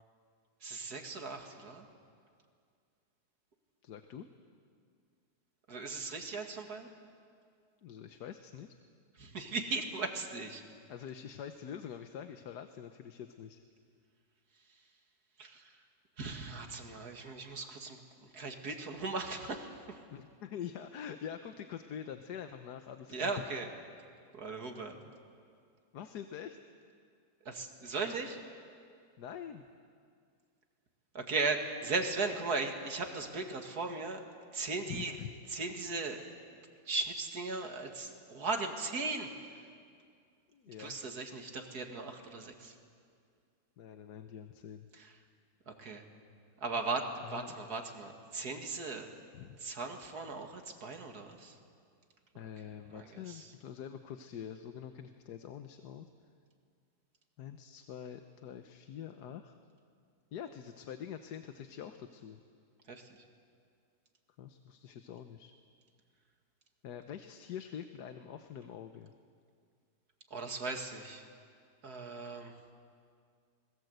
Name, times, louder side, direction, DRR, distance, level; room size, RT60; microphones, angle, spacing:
voice 1, 0.6-1.9 5.7-6.9 9.2-10.6 15.4-15.7 16.2-18.0 18.3-20.0 23.1-23.7 24.3-25.1 27.5-28.4 31.1-35.1 35.5-36.2 36.9-39.3 40.8-42.7 44.9-45.1 45.7-46.0 46.6-49.1 49.6-51.6 52.9-53.5 62.9-63.2 70.3-71.2 71.8-72.5, right 3 dB, 65° right, 4 dB, 2.5 m, -37 dB
voice 2, 3.8-4.2 7.8-8.7 10.9-13.6 20.1-23.4 25.9-26.6 29.2-29.7 34.9-35.3 40.5-41.0 43.8-44.9 47.2-47.5 49.3-49.6 52.3-56.1 57.4-59.6 60.3-62.4 64.4-65.5 66.8-69.1, left 9 dB, 75° left, 8 dB, 1.5 m, -45 dB
27.5 x 21.0 x 8.0 m, 2.2 s
omnidirectional pair, 1.8 m